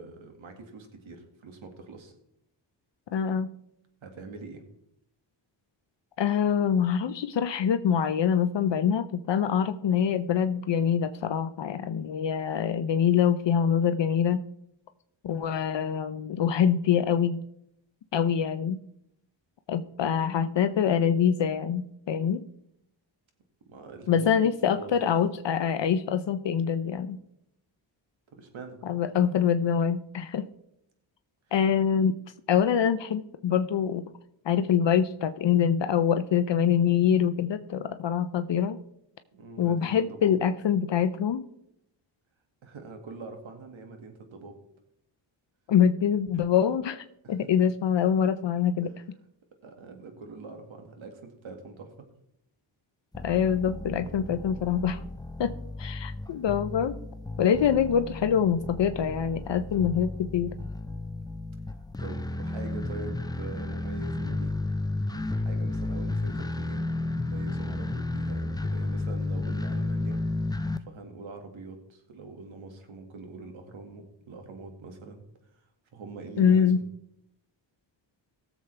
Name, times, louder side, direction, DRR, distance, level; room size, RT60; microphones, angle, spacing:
voice 1, 0.0-2.1 4.0-4.6 23.7-25.1 28.4-28.8 39.3-40.4 42.6-44.6 47.2-47.6 48.8-48.9 49.6-51.9 62.0-64.6 65.1-66.9 67.1-70.4 70.9-75.2 75.9-76.8, right 3 dB, 75° right, 5 dB, 2.1 m, -44 dB
voice 2, 3.1-3.5 6.2-14.4 15.2-17.4 18.1-18.8 19.7-22.5 24.1-27.2 28.8-30.5 31.5-32.2 32.5-34.0 34.4-38.8 39.6-41.5 45.7-48.9 53.2-55.0 55.4-57.0 57.4-60.5 76.4-76.8, left 8 dB, 65° left, 11 dB, 0.7 m, -25 dB
sound 1, 53.1-70.8, left 2 dB, 10° left, 0.6 m, -33 dB
17.5 x 7.3 x 3.3 m, 0.78 s
cardioid pair, 75°, 48 cm